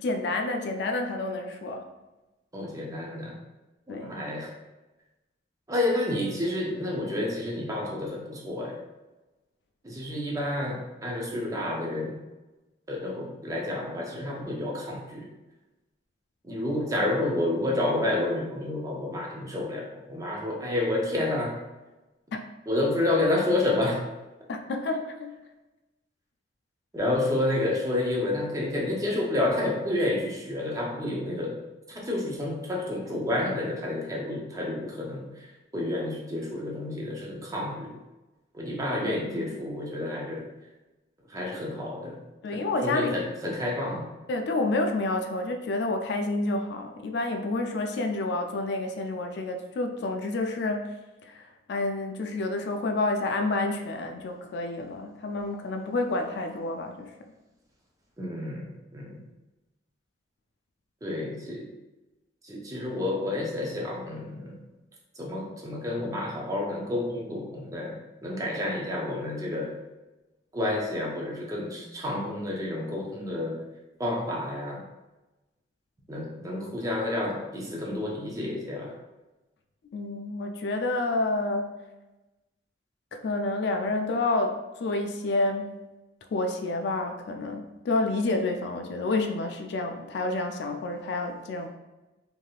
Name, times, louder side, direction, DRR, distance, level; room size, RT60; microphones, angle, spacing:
voice 1, 0.0-1.9 3.9-4.2 24.5-25.3 39.0-39.5 42.4-43.1 44.3-50.9 51.3-57.1 79.9-81.7 83.1-85.7 86.3-91.7, left 2 dB, 60° left, 4 dB, 0.3 m, -29 dB
voice 2, 2.5-3.3 3.9-4.5 5.7-8.8 9.8-12.2 12.9-15.3 16.4-21.6 22.7-24.0 26.9-31.6 31.9-35.5 35.7-38.0 38.5-40.5 41.3-42.2 42.5-44.1 58.2-59.2 61.0-61.7 62.4-64.6 65.2-69.7 70.5-73.6 74.0-74.8 76.1-78.9, left 1 dB, 20° right, -2 dB, 0.5 m, -30 dB
3.2 x 2.7 x 2.3 m, 1.1 s
head